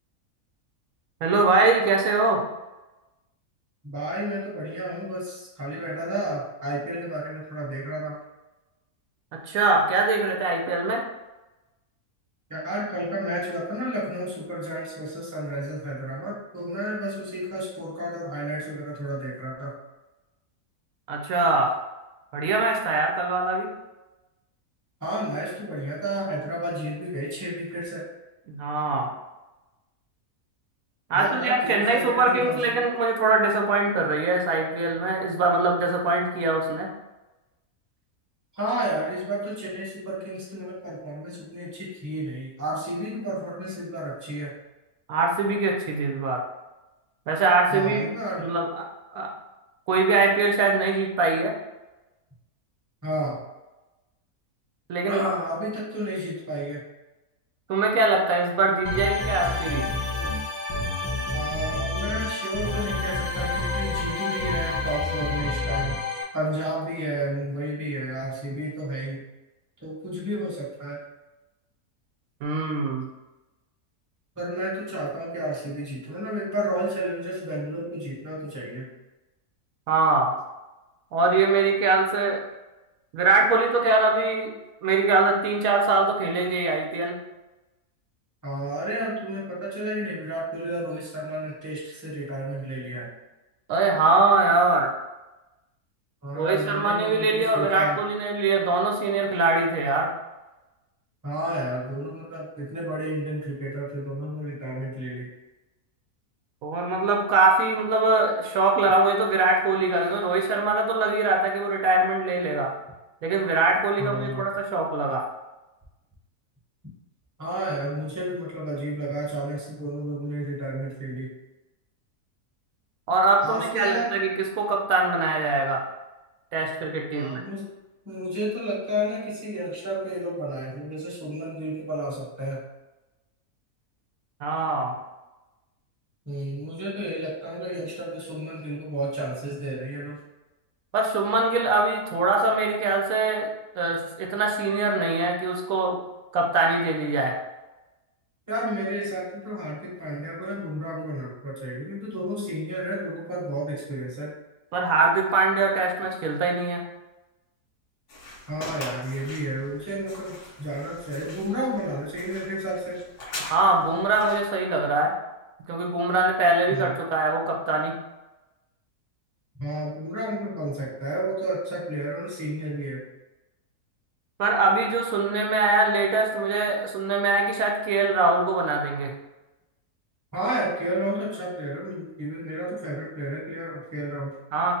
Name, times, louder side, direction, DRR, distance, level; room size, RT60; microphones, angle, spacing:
voice 1, 1.2-2.4 9.3-11.0 21.1-21.7 22.3-23.7 28.5-29.1 31.1-36.9 45.1-46.4 47.3-48.1 48.4-48.9 49.1-49.3 49.9-51.6 54.9-55.2 57.7-59.8 72.4-73.1 79.9-80.4 81.1-82.4 83.1-84.5 84.8-87.2 93.7-94.9 96.3-100.1 106.6-112.7 113.2-115.2 123.1-125.8 126.5-127.4 134.4-135.0 140.9-143.5 143.7-146.0 146.3-147.4 154.7-156.8 163.5-165.1 165.7-168.0 174.4-179.1 184.5-184.7, right 3 dB, 70° right, 1 dB, 1.1 m, -23 dB
voice 2, 3.8-8.2 12.5-19.7 25.0-28.1 31.1-32.8 38.5-44.5 47.7-48.4 53.0-53.4 55.1-56.8 61.3-66.0 66.3-69.2 69.8-71.0 74.4-78.9 88.4-93.1 96.2-98.0 101.2-105.3 114.0-114.5 117.4-121.3 123.4-124.1 127.1-127.7 128.0-132.6 136.3-140.2 148.5-154.3 158.5-163.0 166.7-167.0 169.6-173.0 180.3-184.4, right 1 dB, 15° right, -5 dB, 0.8 m, -31 dB
sound 1, 58.8-66.2, left 2 dB, 15° left, 0.4 m, -28 dB
sound 2, 158.1-164.4, left 1 dB, 75° left, 1.4 m, -41 dB
3.3 x 2.3 x 4.0 m, 1.0 s
omnidirectional pair, 1.6 m